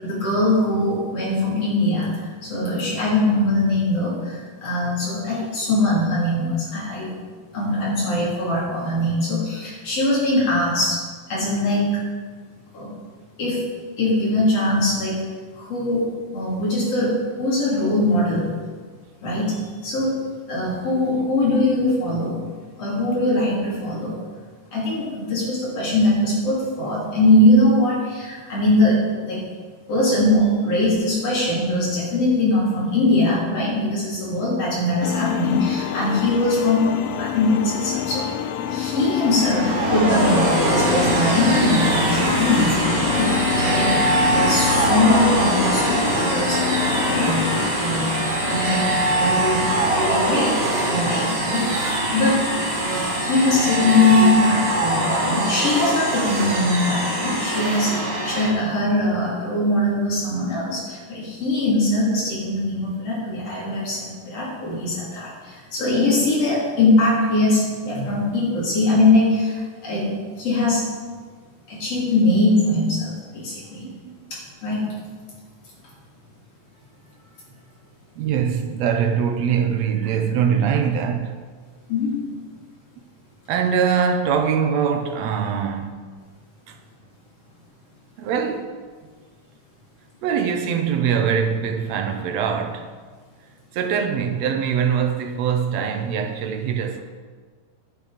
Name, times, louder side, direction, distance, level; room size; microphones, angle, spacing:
voice 1, 0.0-2.1 2.4-7.2 7.5-11.0 11.3-11.9 12.7-12.9 13.4-13.6 14.0-15.2 15.5-16.1 16.3-18.5 19.2-19.6 19.8-20.1 20.5-22.4 22.8-24.2 24.7-29.4 29.9-38.3 38.7-43.9 44.3-48.1 48.4-48.8 49.1-50.6 50.9-52.4 53.2-70.1 70.4-70.9 71.7-73.8 74.3-74.9 81.9-82.1, left 2 dB, 45° left, 4.3 m, -21 dB
sound 1, 35.0-47.7, left 11 dB, 80° left, 1.7 m, -27 dB
sound 2, 39.1-58.5, right 2 dB, 50° right, 1.3 m, -22 dB
sound 3, 40.1-57.6, left 3 dB, 65° left, 1.0 m, -35 dB
voice 2, 73.8-74.3 78.2-81.4 83.5-86.0 86.7-86.8 88.2-88.8 90.2-92.9 93.7-97.0, right 7 dB, 75° right, 1.6 m, -23 dB
11.0 x 8.3 x 5.1 m
omnidirectional pair, 4.0 m